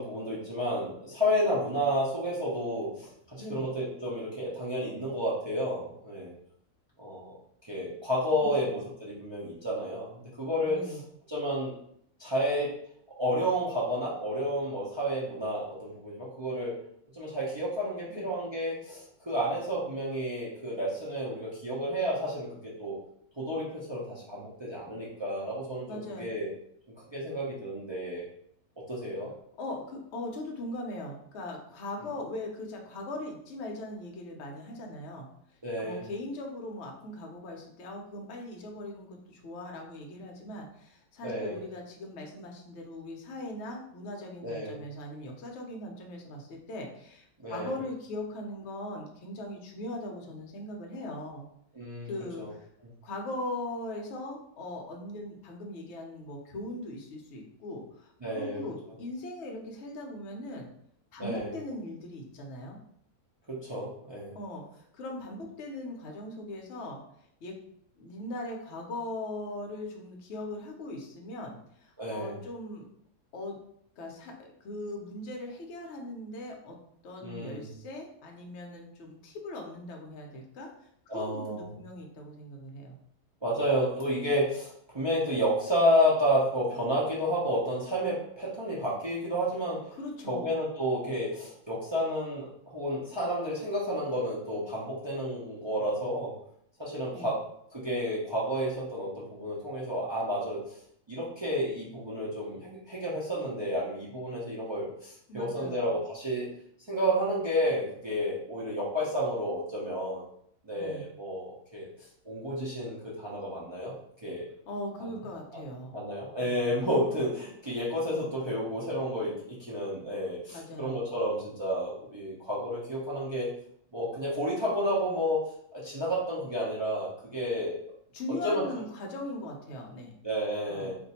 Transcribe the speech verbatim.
부분도 있지만 사회나 문화 속에서도 같이 그런 것들이 좀 이렇게 당연히 있는 것 같아요. 네. 어, 이렇게 과거의 모습들이 분명히 있잖아요. 근데 그거를 음. 어쩌면 잘 어려운 과거나 어려운 뭐 사회 문화 어떤 부분이지만 그거를 좀 잘 기억하는 게 필요한 게 그 안에서 분명히 그 레슨을 우리가 기억을 해야 사실은 그게 또 도돌이표처럼 다시 반복되지 않으니까라고 저는 좀 맞아요. 그게 좀 크게 생각이 드는데 어떠세요? 어 그 어 저도 동감해요. 그러니까 과거 음. 왜 그 자 과거를 잊지 말자는 얘기를 많이 하잖아요. 그러니까 뭐 네. 개인적으로 뭐 아픈 과거가 있을 때 "어 그건 빨리 잊어버리는 것도 좋아."라고 얘기를 하지만 사실 네. 우리가 지금 말씀하신 대로 우리 사회나 문화적인 네. 관점에서 아니면 역사적인 관점에서 봤을 때 과거를 네. 기억하는 건 굉장히 중요하다고 저는 생각을 해요. 음 그 그렇죠. 음. 과거에서 어 얻는 방금 얘기한 뭐 교훈도 있을 수 있고 네 그리고 그렇죠. 인생을 이렇게 살다 보면은 네. 반복되는 일들이 있잖아요. 그렇죠. 예. 어 그런 반복되는 과정 속에서 옛 옛날의 과거를 좀 기억을 하고 있으면 어 예. 좀 어 그러니까 사 그 문제를 해결하는 데 어떤 음. 열쇠 아니면은 좀 팁을 얻는다고 해야 될까? 그런 부분도 어. 분명히 있다고 생각을 해요. 맞아요. 또 이게 분명히 또 역사가 또 변하기도 하고 어떤 삶의 패턴이 바뀌기도 하지만 그렇죠. 결국에는 또 이렇게 역사는 혹은 사람들이 생각하는 거는 또 반복되는 거라서 사실은 네. 과 그게 과거에 있었던 어떤 부분을 통해서 '아 맞아. 이렇게 이 부분을 좀 해 해결했었는데.' 아니면 '이 부분에서 이런 걸 맞아요. 배웠었는데.'라고 다시 생각을 하는 게 그게 오히려 역발상으로 어쩌면 네. 네 뭐 이렇게 옹고지신 그 단어가 맞나요? 이렇게 어 그럴 것 아 아 같아요. 맞나요? 예. 뭐 아무튼 이렇게 옛것에서 또 배우고 새로운 거 익 익히는 예 그런 맞아요. 것처럼 진짜 우리 과거를 기억하는 게 뭐 그냥 고리타분하고 뭐 아 지나갔던 그게 아니라 그게 어쩌면 그 중요한 과정인 것 같아요. 네. 예예예. 어.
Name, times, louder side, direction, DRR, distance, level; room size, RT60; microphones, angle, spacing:
voice 1, 0.0-6.3 7.0-7.3 7.7-10.8 11.3-11.7 12.2-12.7 13.2-16.7 17.1-23.0 23.4-26.5 27.1-28.2 28.9-29.3 35.6-36.0 41.2-41.6 44.4-44.8 47.4-47.7 51.7-52.1 52.4-52.5 52.8-52.9 58.2-58.6 61.2-61.5 63.5-64.3 72.0-72.4 77.2-77.7 81.1-81.7 83.4-89.8 90.3-96.3 96.8-97.4 97.7-100.6 101.1-106.5 106.9-110.2 110.6-111.9 112.3-113.9 114.2-114.5 115.1-115.2 115.9-123.5 123.9-125.4 125.7-127.8 128.4-128.6 130.2-130.9, equal, 45° right, -7 dB, 0.3 m, -31 dB
voice 2, 3.4-3.7 10.6-11.0 18.1-18.2 25.9-26.3 29.6-35.3 35.8-51.4 52.0-52.7 53.0-60.7 61.1-62.8 64.3-67.0 67.4-67.5 68.0-72.8 73.3-73.6 74.0-76.8 77.0-80.7 81.1-83.0 89.9-90.5 97.1-97.3 105.3-105.8 110.7-111.0 114.7-115.9 116.4-116.6 120.5-121.0 128.1-130.1 130.7-130.9, left 1 dB, 55° left, 1 dB, 0.8 m, -40 dB
2.6 x 2.5 x 4.1 m, 0.69 s
omnidirectional pair, 1.7 m